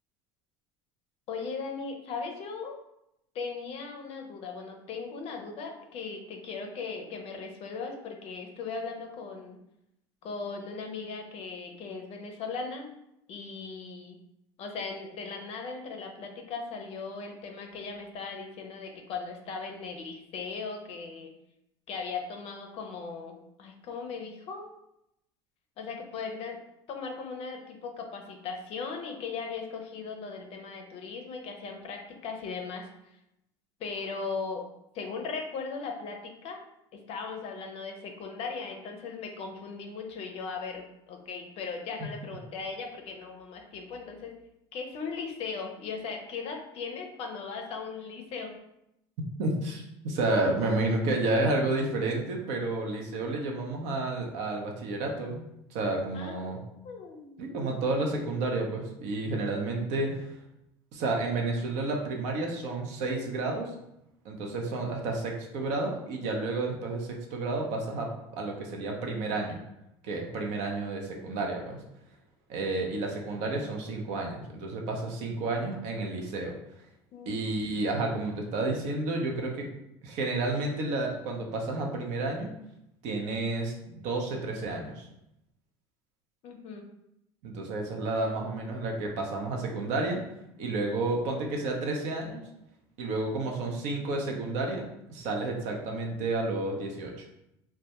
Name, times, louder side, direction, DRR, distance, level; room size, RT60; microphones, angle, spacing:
voice 1, 1.3-2.7 3.3-9.6 10.2-12.9 13.3-14.2 14.6-21.3 21.9-24.7 25.8-26.6 26.9-32.9 33.8-34.7 34.9-36.6 36.9-44.3 44.7-48.5 56.1-57.4 77.1-77.4 86.4-86.9, left 4 dB, 50° left, 3 dB, 0.5 m, -38 dB
voice 2, 49.4-55.4 55.7-56.6 57.4-60.4 60.9-63.7 64.2-69.6 70.0-71.8 72.5-76.9 77.3-79.7 80.0-82.6 83.0-85.1 87.4-90.2 90.6-92.5 93.0-97.2, right 2 dB, 60° right, 1 dB, 0.6 m, -31 dB
2.2 x 2.2 x 2.8 m, 0.83 s
hypercardioid pair, 90°, 13 cm